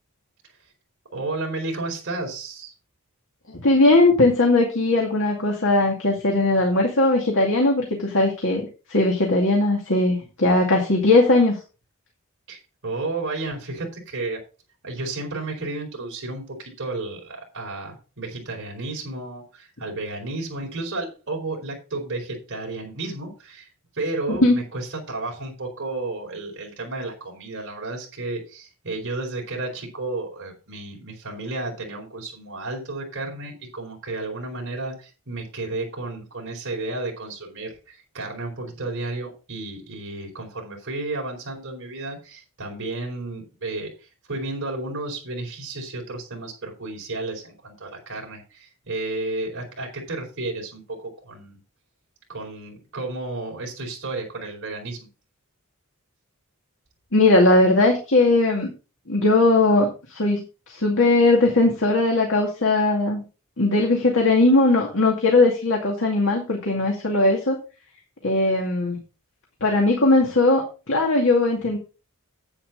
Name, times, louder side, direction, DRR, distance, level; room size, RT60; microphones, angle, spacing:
voice 1, 1.1-2.7 12.5-14.4 14.8-23.7 23.9-43.9 44.3-51.6 52.3-55.0, right 2 dB, 55° right, -1 dB, 4.7 m, -32 dB
voice 2, 3.5-11.6 24.3-24.6 57.1-58.7 59.1-60.4 60.7-63.2 63.6-67.6 68.2-69.0 69.6-71.8, left 2 dB, 60° left, 0 dB, 2.3 m, -19 dB
10.0 x 8.9 x 3.8 m, 0.32 s
head